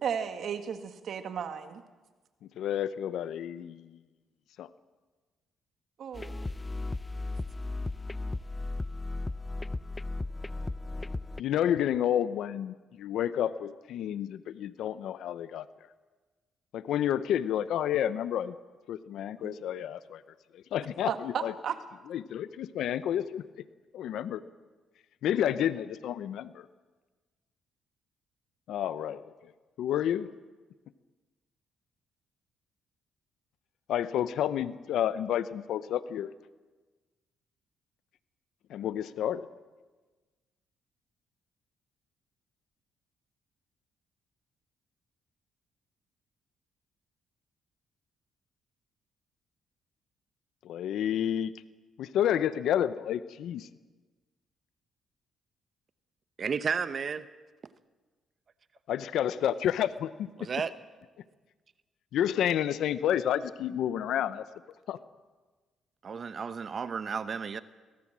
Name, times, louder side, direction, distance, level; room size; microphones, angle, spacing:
voice 1, 0.0-1.8 6.0-6.4 19.4-19.6 21.1-21.8, right 7 dB, 65° right, 2.0 m, -34 dB
voice 2, 2.6-4.0 4.6-4.7 11.4-15.6 16.7-18.5 18.9-20.2 20.5-21.5 22.1-23.4 23.9-24.4 25.2-26.7 28.7-29.2 29.8-30.3 33.9-36.3 38.7-39.5 50.6-51.5 52.0-53.7 58.9-60.1 62.1-64.4 64.9-65.0, left 10 dB, 80° left, 0.8 m, -30 dB
sound 1, 6.1-11.4, left 2 dB, 15° left, 0.6 m, -35 dB
voice 3, 56.4-57.3 60.4-60.7 66.0-67.6, right 6 dB, 45° right, 0.9 m, -32 dB
24.5 x 17.5 x 7.5 m
cardioid pair, 90°, 0 cm